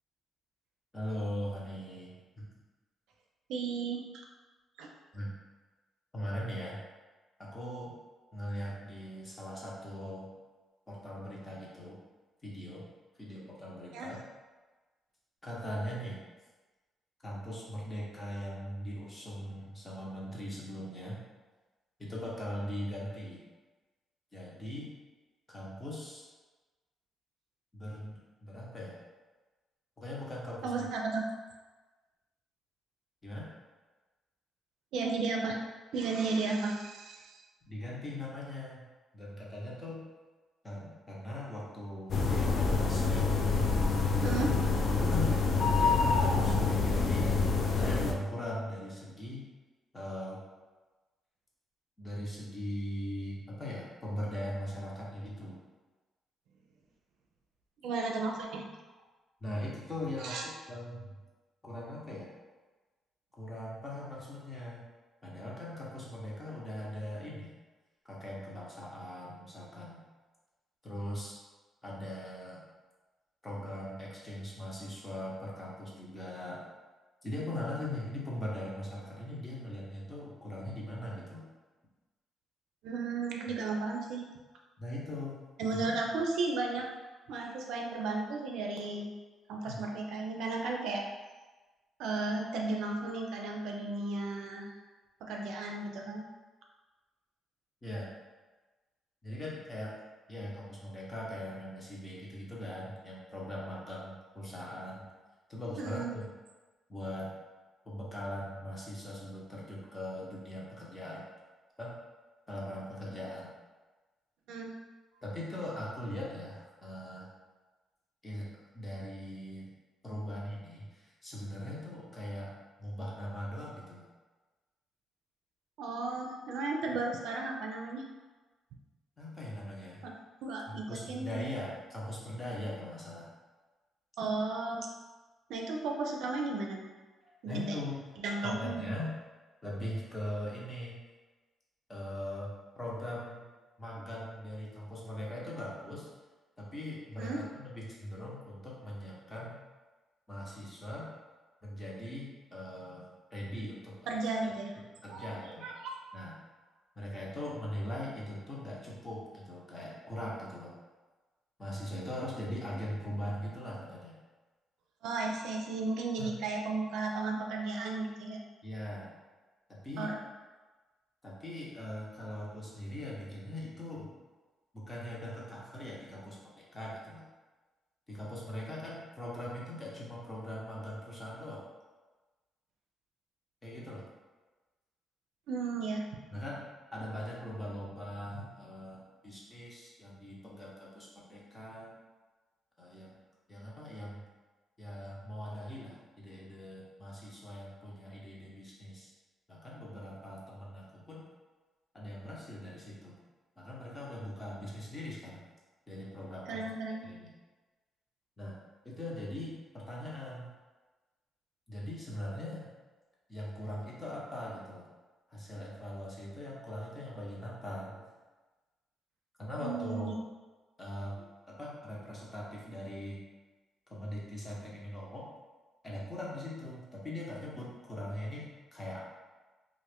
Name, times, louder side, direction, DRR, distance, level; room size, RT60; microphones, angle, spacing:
voice 1, 0.9-2.5 5.1-5.3 6.1-6.8 7.4-7.9 8.3-10.3 10.9-12.0 12.4-12.8 13.2-14.2 15.4-16.2 17.2-21.2 22.0-23.4 24.3-24.9 25.5-26.3 27.7-29.0 30.0-30.9 33.2-33.5 37.7-38.8 39.1-40.0 40.6-43.3 44.3-44.5 45.1-45.4 45.6-49.5 49.9-50.4 52.0-55.6 59.4-61.2 61.6-62.3 63.4-64.8 65.2-67.5 68.1-70.0 70.8-71.4 71.8-72.6 73.4-76.7 77.2-81.5 84.8-85.4 85.7-85.9 89.7-89.8 97.8-98.1 99.2-100.0 100.3-105.1 105.5-106.3 106.9-107.3 107.8-111.3 111.8-111.9 112.5-113.5 115.2-117.3 118.2-118.5 118.7-119.7 120.0-124.0 129.2-130.1 130.7-133.3 137.5-138.0 138.4-139.1 139.6-141.0 141.9-143.4 143.8-146.1 146.6-149.6 150.3-151.1 151.6-154.5 155.0-155.7 156.1-156.4 157.0-160.7 161.6-164.2 166.2-166.3 168.6-169.1 169.7-170.1 171.2-174.1 174.7-177.3 178.1-181.6 183.6-184.0 186.3-191.9 192.8-193.2 193.5-194.2 194.8-199.1 199.5-201.2 201.9-203.2 203.6-205.5 205.9-206.6 207.0-207.3 208.4-208.6 208.8-210.5 211.7-212.7 213.3-214.9 215.3-218.0 219.4-220.1 220.8-221.2 221.5-223.2 223.9-225.3 225.8-229.0, left 1 dB, 20° left, -5 dB, 0.9 m, -40 dB
voice 2, 3.5-4.2 4.8-4.9 13.9-14.1 30.6-31.2 34.9-35.6 35.9-37.4 44.2-44.5 57.8-58.6 60.2-60.4 82.8-84.2 85.6-86.9 87.3-89.1 89.5-91.0 92.0-94.7 95.2-96.2 105.8-106.1 114.5-114.7 125.8-128.0 130.4-131.6 134.2-134.9 135.5-136.8 137.4-137.8 138.2-138.9 147.2-147.4 154.1-154.8 155.1-155.3 155.6-156.0 165.0-168.4 170.0-170.2 185.5-186.0 206.5-207.0 219.6-220.1, right 3 dB, 85° right, 1 dB, 0.4 m, -34 dB
sound 1, 42.1-48.1, left 4 dB, 55° left, 0.4 m, -27 dB
2.5 x 2.5 x 3.4 m, 1.2 s
cardioid pair, 90°, 0 cm